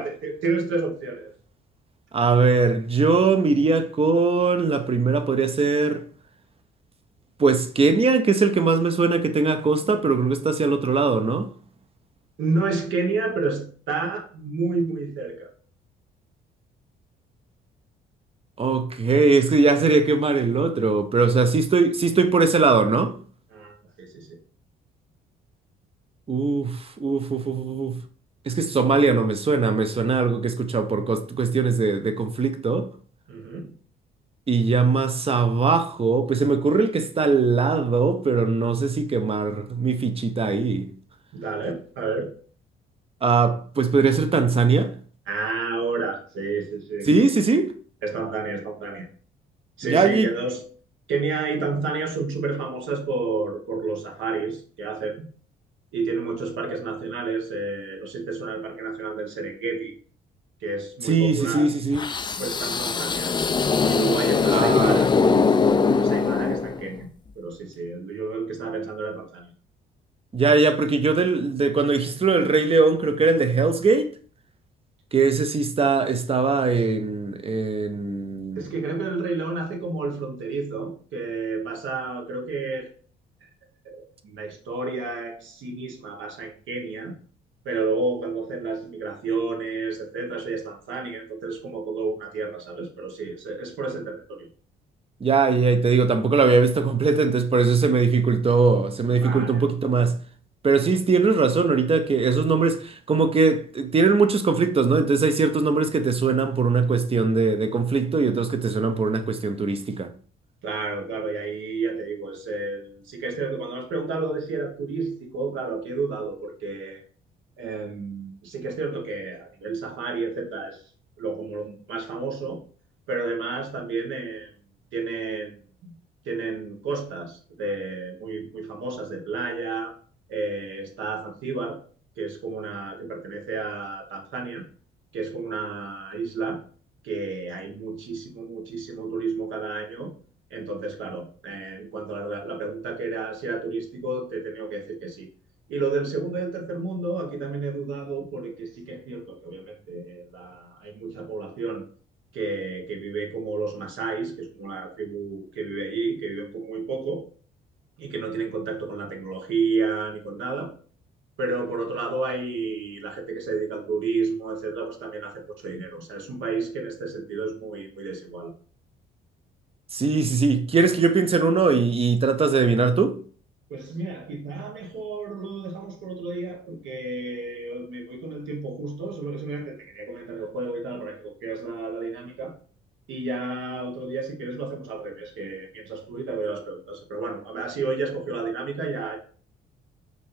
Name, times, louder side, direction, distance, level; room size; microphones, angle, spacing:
voice 1, 0.0-1.3 9.8-10.0 12.4-15.5 23.5-24.4 33.3-33.7 41.3-42.3 45.3-47.1 48.0-49.1 49.8-50.6 51.1-55.3 55.9-59.9 60.6-61.7 62.4-63.6 63.8-65.1 65.9-67.1 67.4-69.5 78.5-82.9 83.4-83.5 83.8-87.1 87.6-94.5 99.2-99.7 110.6-117.0 117.6-120.8 121.2-122.6 123.1-124.5 124.9-125.5 125.8-125.9 126.2-129.9 130.3-131.8 132.2-134.6 135.1-136.6 137.0-140.1 140.5-145.3 145.7-151.8 152.3-157.2 158.0-160.7 161.4-168.5 173.7-182.5 183.1-189.2, right 4 dB, 70° right, 1.2 m, -30 dB
voice 2, 2.1-6.0 7.4-11.5 18.6-23.2 26.3-28.0 28.5-32.9 34.5-40.9 43.2-45.0 47.1-47.7 49.8-50.3 61.0-62.0 64.5-65.4 70.3-74.1 75.1-78.7 95.2-100.2 100.6-110.1 169.9-173.2, right 4 dB, 30° right, 0.6 m, -21 dB
sound 1, 61.9-67.0, left 5 dB, 20° left, 0.4 m, -21 dB
5.2 x 2.6 x 3.2 m
supercardioid pair, 70°, 21 cm